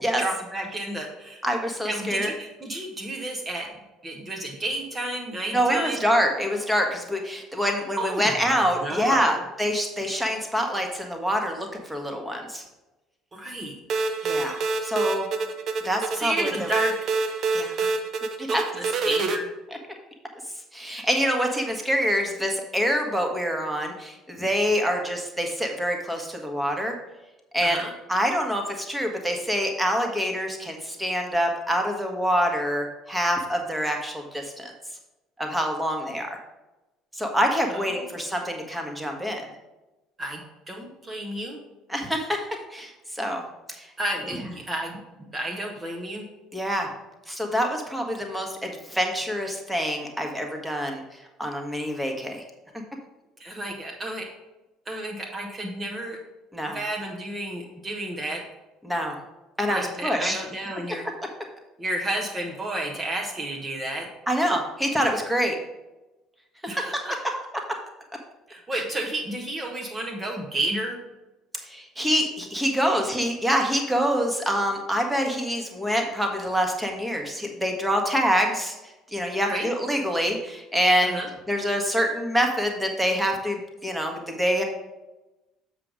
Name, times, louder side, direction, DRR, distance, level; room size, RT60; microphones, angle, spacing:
voice 1, 0.2-1.4 1.8-3.7 4.0-6.1 8.0-8.3 8.8-9.4 13.3-13.8 16.1-16.9 17.8-18.1 18.5-19.5 27.6-27.9 37.7-38.2 40.2-41.6 44.0-46.3 53.4-54.3 54.9-56.2 56.7-58.4 59.7-61.1 61.8-64.1 66.7-67.2 68.5-71.0 72.9-73.0 79.4-79.7 81.0-81.3, right 1 dB, 20° right, 0 dB, 1.1 m, -31 dB
voice 2, 1.4-2.3 5.5-12.6 14.2-15.3 15.8-16.7 17.5-17.8 18.4-18.6 20.7-27.0 27.5-27.8 28.1-34.7 35.4-36.4 37.1-39.5 41.9-43.4 43.7-43.9 46.5-46.9 47.3-52.4 56.5-56.8 58.8-59.2 59.6-60.4 64.3-65.6 66.9-67.0 68.7-68.8 71.6-84.6, equal, 5° right, 3 dB, 1.4 m, -26 dB
sound 1, 13.9-19.4, right 3 dB, 45° right, 0.7 m, -27 dB
7.4 x 5.0 x 5.1 m, 1.0 s
figure-of-eight pair, 55°, 0 cm